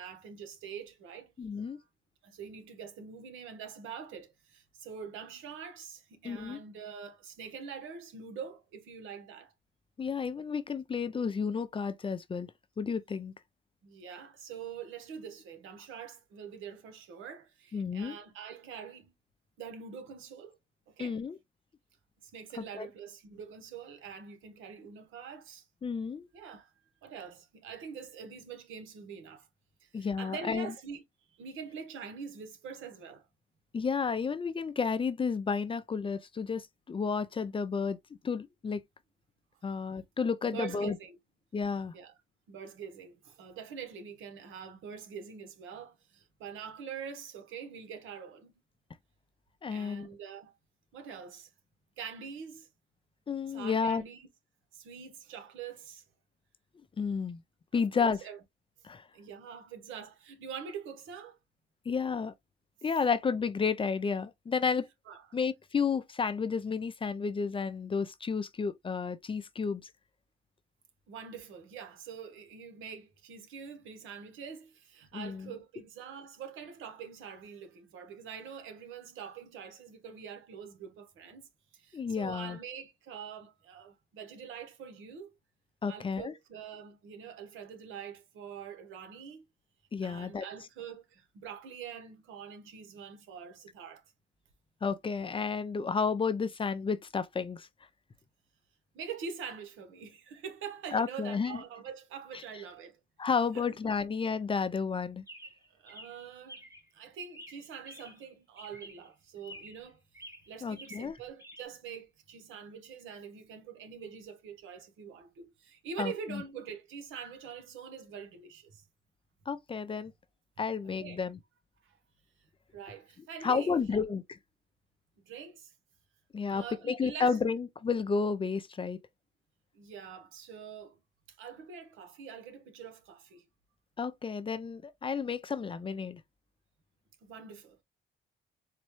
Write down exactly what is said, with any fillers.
act and just state, right? Hmm. So you need to guess the movie name, and that's about it. So Dump Charts Hmm. and uh, Snake and Ladders, Ludo, if you like that. Yeah, even we can play those Uno cards as well. What do you think? Yeah, so let's do this way. Dump Charts will be there for sure, Hmm. and I'll carry that Ludo console. Okay, Hmm. Snakes and Ladder Okay. plus Ludo console, and you can carry Uno cards. Hmm. Yeah. What else? I think this uh, these much games will be enough. And Yeah, then and yes, we we can play Chinese whispers as well. yeah, even we can carry these binoculars to just watch at the birds to like uh to look at the Birds birds. gazing. Yeah. Yeah, birds gazing. Uh, definitely, we can have birds gazing as well. Binoculars. Okay, we'll get our own. And And uh, what else? Candies, mm, sour yeah, candies, sweets, chocolates. mm, Of course. pizzas. ev- Yeah, pizzas. Do you want me to cook some? Yeah. Yeah, that would be great idea. Then I'll make few sandwiches, mini sandwiches and those cheese cube uh cheese cubes. Wonderful. Yeah. So y- you make cheese cubes, mini sandwiches. I'll Mm. cook pizzas. What kind of toppings are we looking for? Because I know everyone's topping choices because we are a close group of friends. So Yeah. I'll make um, uh, veggie delight for you. I'll Okay. cook, um, you know, Alfredo delight for Rani, Yeah, and I'll that's cook broccoli and corn and cheese one for Siddharth. okay. And how about the sandwich stuffings? Make a cheese sandwich for me. You know that Okay. how, how much how much I love it. How about Rani and the other one? Uh, I think cheese sandwich is something all will love. So, you know, let's keep it Okay. simple. Just make cheese sandwiches, and if you can put any veggies of your choice if you want to. Even if you Okay. don't put it, cheese sandwich on its own is very delicious. Okay, then I'll make Okay, them. right. And How hey, about drink? drinks. Yeah, Uh, picnic without let's, drink will go waste, right? yeah. So I'll prepare coffee. I'll get a pitcher of coffee. Okay, then I'll make some lemonade. Wonderful.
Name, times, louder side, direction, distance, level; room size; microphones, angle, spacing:
voice 1, 0.0-1.3 1.6-1.8 2.2-9.5 13.8-19.1 19.6-20.6 20.9-21.2 22.2-25.7 26.3-26.7 27.0-29.5 29.8-31.0 31.4-33.3 40.4-41.2 41.9-42.1 42.5-48.5 49.7-50.5 50.9-51.5 52.0-52.7 53.5-54.3 54.7-56.0 57.7-58.4 59.1-61.4 65.1-65.4 71.1-85.4 85.9-89.4 90.0-94.1 98.9-103.0 103.5-103.7 105.7-106.6 106.9-110.0 110.5-118.8 121.0-121.2 121.8-122.0 122.7-124.0 125.2-125.7 126.5-127.4 129.7-131.0 131.3-133.4 137.2-137.8, right 7 dB, 85° right, 1.0 m, -45 dB
voice 2, 1.4-1.8 6.2-6.6 10.0-12.5 12.8-13.3 17.7-18.2 21.0-21.4 22.6-22.9 25.8-26.3 29.9-30.7 33.7-38.0 38.2-38.8 39.6-41.0 41.5-41.9 49.6-50.1 53.3-54.0 57.0-57.4 57.7-58.2 58.8-59.0 61.9-62.3 62.8-64.9 65.3-69.8 75.1-75.5 81.9-82.6 85.8-86.3 89.9-90.4 94.8-97.7 100.9-101.6 103.2-105.2 110.6-111.2 116.0-116.4 119.5-120.1 120.6-121.4 123.4-124.2 126.3-129.0 134.0-136.2, left 5 dB, 25° left, 0.4 m, -31 dB
Chirp tweet, 105.3-106.9 107.3-108.3 108.6-109.1 109.4-109.9 110.1-111.6, equal, 15° right, 1.1 m, -50 dB
4.1 x 2.2 x 3.0 m
cardioid pair, 90°, 20 cm